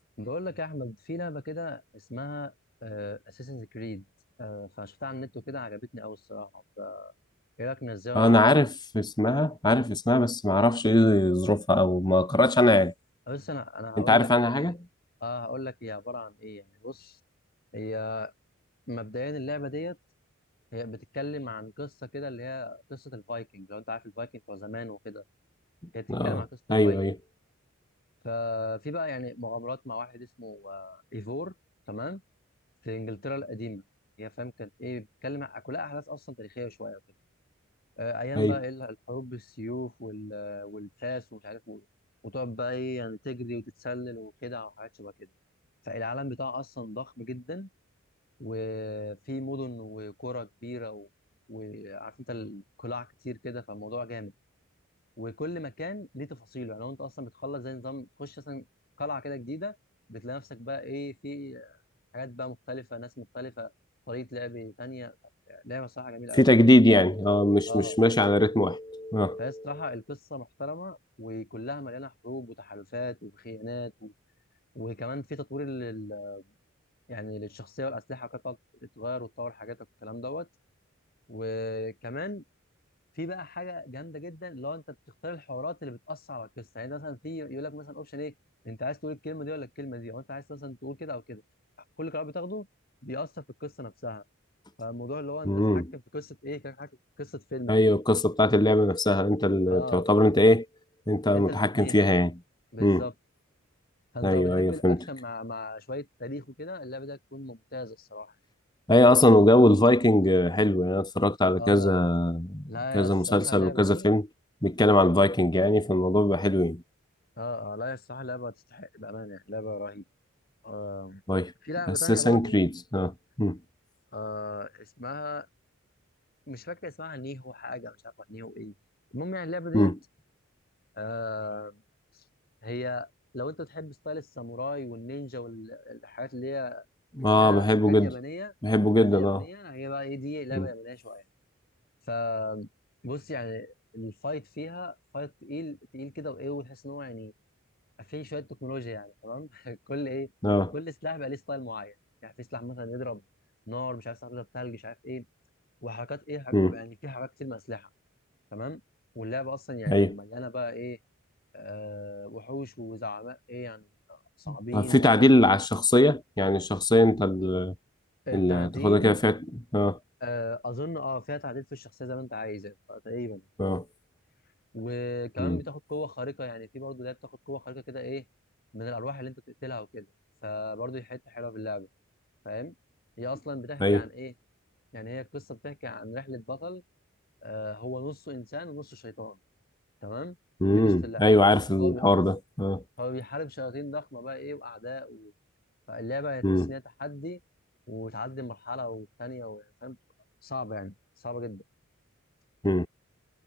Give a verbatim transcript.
بقول لك يا احمد، في لعبه كده اسمها اساسنز كريد. فشفتها على النت وكده عجبتني قوي الصراحه. ف ايه رايك ننزلها مع انا بعض؟ عارف اسمها عارف اسمها بس ما اعرفش ايه ظروفها او ما قرأتش عنها يعني. بس انا انا انت هقول عارف لك عنها هي. حاجه؟ اه هقول لك هي عباره عن ايه يعني. بص، هي مبدئيا اللعبه ديت هي بتتكلم عن قصه كده اللي هي قصه الفايكنج. لو انت عارف الفايكنج بتوع زمان وكده، هي بتتكلم عن اه، قصه ايوه الفايكنج. ايوه. ففي بقى يعني مغامرات مع واحد اسمه آه، ايفور. تمام. في انجلترا القديمه. هي فاهم كانت ايه، بتتكلم عن كلها احداث اصلا تاريخيه شويه وكده. آه، ايام بقى ايوه، ايه الحروب بالسيوف وال- والفاس ومش عارف و- وتقعد بقى ايه يعني تجري وتتسلل وكده وحاجات شبه كده. فالعالم بتاعه اصلا ضخم جدا، وفي مدن وقرى كبيره و... وعارف انت القلاع كتير كده، فالموضوع جامد. وكل مكان ليه تفاصيله. يعني لو انت اصلا بتخلص زي نظام تخش مثلا قلعه كده جديده، بتلاقي نفسك بقى ايه في حاجات بقى مختلفه، ناس مختلفه، طريقه لعب تانية. لعبه صراحه جميله في قوي. تجديد يعني، اه مش اه مش ماشي على رتم واحد. اه. فهي الصراحة القصة محترمة وكلها مليانة حروب وتحالفات وخيانات و... وكمان في تطوير لل... يعني للشخصية والأسلحة، وكانت بتقعد تتغير وتطور حاجاتك والكلام دوت. وكمان في بقى حاجة جامدة جدا، اللي هو أنت بتختار الحوارات اللي بتأثر على القصة. يعني مثلا في يقول لك مثلا أوبشن إيه، أنت عايز تقول الكلمة دي ولا الكلمة دي، أو أنت عايز مثلا تقول كده أو كده. كل قرار بتاخده بيأثر في القصة نفسها. فالموضوع اللي هو أنت امم. بتتحكم في قصة إيه، بتتحكم في قصة فيلم كده. ايوه، القصه بتاعت اللعبه نفسها انت اللي اه تعتبر انت ايه، انت أنت اللي متحكم فيها بتبنيها يعني. امم. بالظبط. فانت لو ايوه بتحب ايوه، الاكشن فهمتك. مع مع شويه تاريخ وكده، اللعبه دي هتكون ممتازه الصراحه. هي اصلا وجو الفايكنج حلو يعني، انا اتفرجت على كذا اه لا يا كذا الصراحه مسلسل اللعبه وكذا دي. فيلم بيتكلم عن الفايكنج يعني، فالموضوع بيبقى حلو يعني. اه اه لا يا الصراحه اللعبه تستحق بامانه، يعني لعبه رهيبه. آه. طيب. في لعبه تانية اساسن برضو. كريد، اه. مم. آه اسمها، مش فاكر اسمها، نيهو حاجه، مش عارف نيهو ايه. المهم يعني اللعبه مم. ديت آه هي لو انت بتحب ستايل الساموراي والنينجا والحاجات اللي هي اه، فيها بحبه حاجات جدا. يابانيه، بحبه حاجات جدا، اه. يابانيه، هي بقى ايه دي لعبه مم. يابانيه شويه. ف بص يعني الفايت فيها فايت تقيل تقيل كده وايه، وتحس ان هو يعني فيه شويه تكنولوجيا يعني. تمام كل ايه، اه. كل سلاح بقى ليه ستايل معين. يعني في سلاح مثلا يضرب نار، مش عارف سلاح يضرب ثلج، مش عارف ايه. وحركات ايه حاج... مم. يعني في حركات كتير من الاسلحه. تمام. واللعبه اصلا يعني ايوه. مليانه بقى ايه، آه وحوش وزعماء ايه يعني، آه، صعبين في و... تعديل على الشخصية يعني، الشخصية انت ال- اللي تاخدها كده التعديل. فيها. اه. آه اظن اه فيها تعديل في الشخصيه زي ما انت عايز يعني، تقريبا. اه. وكمان مم. بتاخد قوة خارقة. يعني في برضه اللي هي بتاخد قوة خارقة كده ايه، من الأرواح اللي انت بتقتلها وكده. فبرضه دي حتة حلوة في اللعبة. فاهم. هي أصلا بتحكي عن ايوه. ايه، يعني هي القصة بتحكي عن رحلة بطل. آه هو نصه إنسان ونصه شيطان. تمام. دي قصة مم. اللعبة. ايوه، عارف هو بي... الحوار ده، اه. هو بيحارب شياطين ضخمة بقى ايه وأعداء و... فاللعبة هتحس إن مم. هي تحدي، وتعدي مرحلة والتانية و- فاهم. صعبة يعني، صعبة جدا. مم.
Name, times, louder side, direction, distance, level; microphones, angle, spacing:
voice 1, 0.2-2.5 2.8-4.0 4.4-7.1 7.6-8.5 13.3-14.3 14.5-14.6 15.2-17.2 17.7-18.3 18.9-20.0 20.7-25.2 25.9-27.0 28.2-31.5 31.9-32.2 32.8-33.8 34.2-37.0 38.0-41.8 42.2-45.3 45.8-47.7 48.4-51.1 51.5-54.3 55.2-58.7 59.0-59.8 60.1-61.8 62.1-63.7 64.1-65.2 65.5-66.4 67.7-68.0 69.4-74.1 74.7-76.4 77.1-78.6 79.0-80.5 81.3-82.4 83.2-84.9 85.2-88.3 88.6-91.4 92.0-92.7 93.0-94.2 94.8-96.9 97.2-97.9 99.7-100.1 101.3-102.1 102.7-103.1 104.1-108.3 111.6-112.0 112.7-114.1 117.4-120.0 120.6-121.2 121.6-122.6 124.1-125.5 126.5-128.7 129.1-129.9 130.9-131.8 132.6-136.8 137.4-138.5 139.0-141.2 142.1-142.7 143.0-147.3 148.0-150.3 150.7-151.9 152.2-153.2 153.7-155.2 155.8-157.9 158.5-158.8 159.1-161.0 161.5-165.3 168.3-169.2 170.2-173.8 174.7-178.2 178.7-180.1 180.4-181.9 182.4-182.7 183.2-184.3 184.9-186.8 187.4-189.4 190.0-190.4 190.7-191.3 191.8-192.1 193.0-195.3 195.9-197.4 197.9-200.0 200.4-200.9 201.2-201.6, left 2 dB, 45° left, 4.7 m, -36 dB
voice 2, 8.2-12.9 14.0-14.8 26.1-26.4 26.7-27.2 38.4-38.6 66.3-69.5 95.5-95.8 97.7-100.7 101.1-102.3 102.8-103.0 104.2-105.0 108.9-112.6 112.9-114.3 114.6-116.8 121.3-121.5 122.1-123.1 123.4-123.6 129.7-129.9 137.2-138.1 138.6-139.4 140.5-140.7 150.4-150.7 156.5-156.7 159.9-160.1 164.5-167.7 168.3-169.4 169.7-170.0 173.6-173.8 175.4-175.6 183.8-184.0 190.6-192.8 196.4-196.7 202.6-202.9, left 1 dB, 20° left, 2.0 m, -22 dB
head